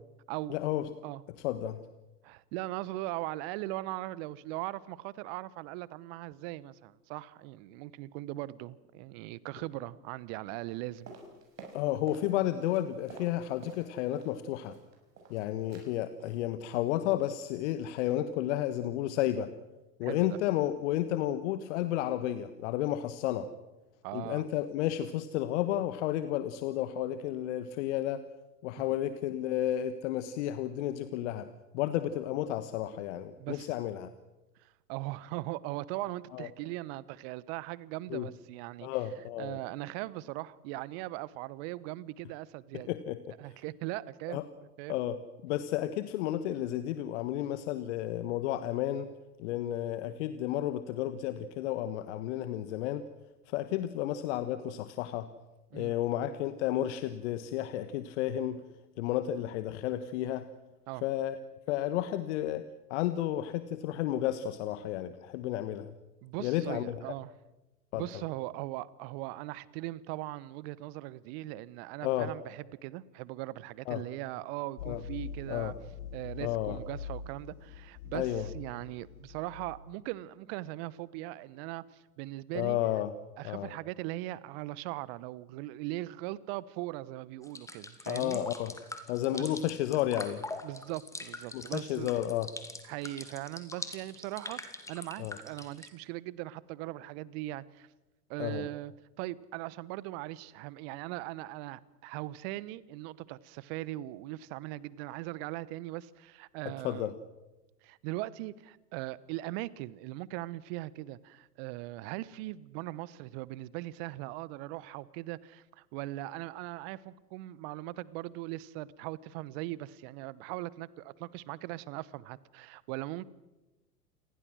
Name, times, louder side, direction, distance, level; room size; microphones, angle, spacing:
voice 1, 0.5-0.9 1.4-1.8 11.7-14.7 15.3-19.5 20.0-23.5 24.1-28.2 28.6-31.5 31.7-34.1 36.3-36.5 38.1-38.3 38.8-39.6 42.9-43.2 44.3-44.4 44.9-49.1 49.4-53.0 53.5-55.3 55.7-58.6 59.0-60.5 61.0-61.4 61.7-62.6 62.9-65.9 66.4-67.0 67.9-68.0 72.0-72.3 73.9-74.0 74.8-75.0 75.5-75.8 76.4-76.8 78.1-78.5 82.5-83.1 83.4-83.7 88.1-88.7 89.1-90.4 91.5-92.5 95.2-95.4 98.4-98.6 106.8-107.1, left 12 dB, 45° left, 1.4 m, -32 dB
voice 2, 2.2-11.1 20.0-20.4 24.0-24.5 33.4-33.7 34.6-38.9 39.4-43.0 43.4-44.4 44.8-45.0 55.7-56.0 60.9-61.0 66.2-67.3 67.9-75.7 76.1-82.8 83.4-88.4 89.4-89.5 90.6-92.1 92.8-94.6 94.9-97.9 98.3-98.9 99.2-107.1 107.8-123.2, right 17 dB, 40° right, 1.1 m, -39 dB
sound 1, 11.1-12.3 12.6-14.4 14.6-15.4 15.7-15.9 16.2-16.4 16.7-17.0 17.2-17.3, right 3 dB, 70° right, 6.5 m, -50 dB
sound 2, 74.8-79.9, left 5 dB, 65° left, 1.6 m, -43 dB
sound 3, 87.4-95.9, left 2 dB, 5° left, 2.4 m, -43 dB
28.5 x 20.0 x 6.3 m
figure-of-eight pair, 105°, 48 cm